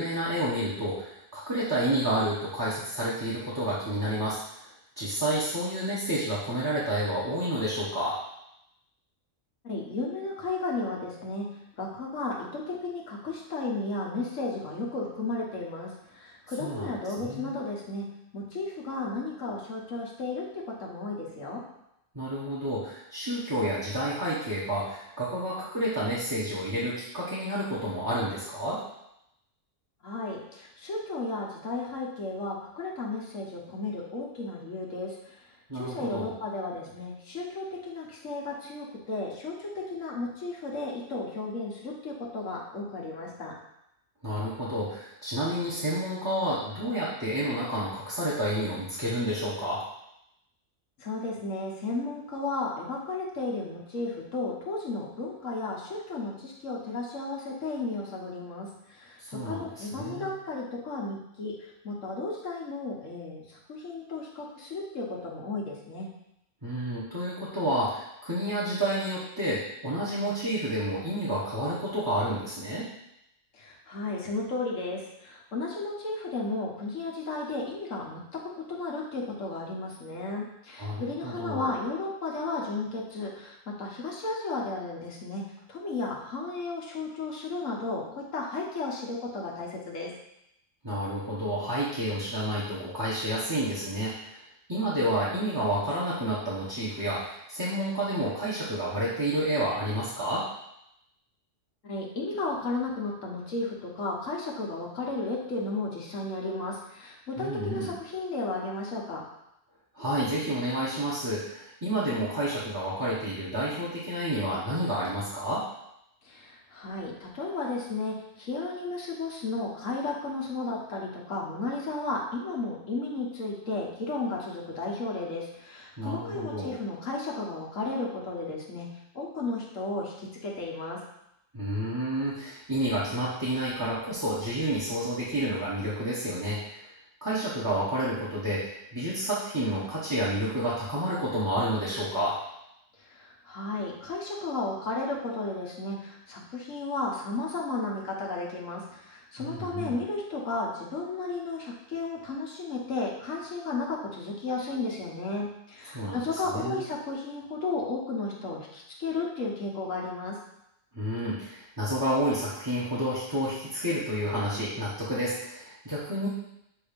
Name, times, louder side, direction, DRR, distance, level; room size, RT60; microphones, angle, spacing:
voice 1, 0.0-4.7 5.0-8.2 16.6-17.5 22.1-28.8 35.7-36.3 44.2-49.8 59.2-60.3 66.6-72.8 80.8-81.7 90.8-94.4 94.7-100.4 107.4-107.9 109.9-115.6 126.0-126.7 131.5-136.9 137.2-142.4 149.4-150.0 155.9-156.8 160.9-166.3, right 1 dB, 20° right, -8 dB, 1.2 m, -30 dB
voice 2, 9.6-11.5 11.8-18.0 18.3-21.6 30.0-35.4 35.7-43.5 51.0-66.1 73.5-85.4 85.7-90.1 101.8-109.2 116.2-128.9 129.1-131.0 143.0-160.4, left 3 dB, 85° left, -2 dB, 1.6 m, -34 dB
7.4 x 2.8 x 5.1 m, 0.82 s
omnidirectional pair, 1.3 m